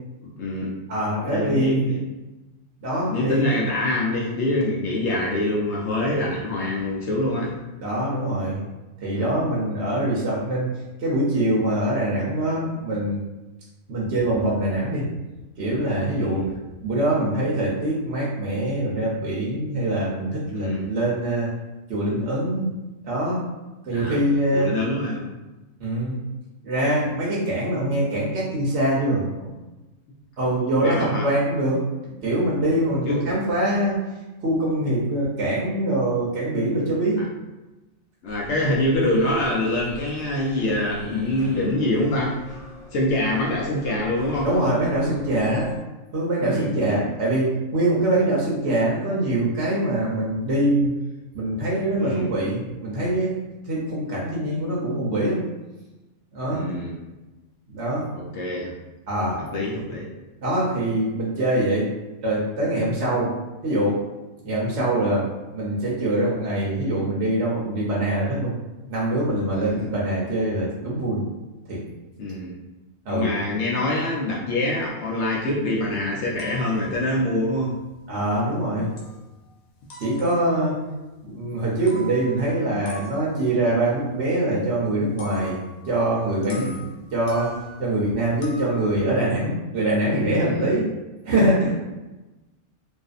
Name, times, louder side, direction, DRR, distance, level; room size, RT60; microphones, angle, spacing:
voice 1, 0.2-0.8 1.3-2.0 3.1-7.6 9.1-9.3 16.1-16.5 20.5-20.8 23.9-24.2 24.5-25.3 30.4-30.5 30.8-31.3 33.0-33.2 36.9-37.3 38.2-42.4 42.9-44.5 46.5-47.0 52.0-52.3 56.5-57.0 58.1-58.7 59.5-60.1 69.5-69.9 72.2-72.5 73.1-77.7 86.4-86.8 90.5-90.8 91.7-91.8, left 1 dB, 65° left, -4 dB, 0.8 m, -25 dB
voice 2, 0.9-1.9 2.8-3.5 7.8-8.6 9.0-10.7 11.0-13.2 13.9-15.1 15.6-16.5 16.8-21.5 21.9-23.4 23.8-24.7 25.8-26.2 26.6-29.5 30.4-34.0 34.4-37.2 44.4-45.7 46.1-51.0 51.3-53.3 53.7-55.4 56.3-56.7 57.7-58.1 59.1-59.4 60.4-61.9 62.2-63.3 63.6-64.0 64.4-68.5 68.8-71.2 71.7-71.8 73.1-73.3 78.1-78.9 80.0-80.8 81.2-85.6 85.9-86.8 87.1-87.5 87.8-90.9 91.2-91.7, right 1 dB, 60° right, -5 dB, 0.8 m, -23 dB
ballroom and beyond, 38.3-45.8, left 1 dB, 30° right, 0.9 m, -42 dB
Creepy Music Box, 76.3-78.6 79.0-79.5 79.9-80.8 81.7-88.1 88.4-89.4, equal, 90° left, 1.0 m, -44 dB
2.5 x 2.5 x 2.4 m, 1.1 s
omnidirectional pair, 1.4 m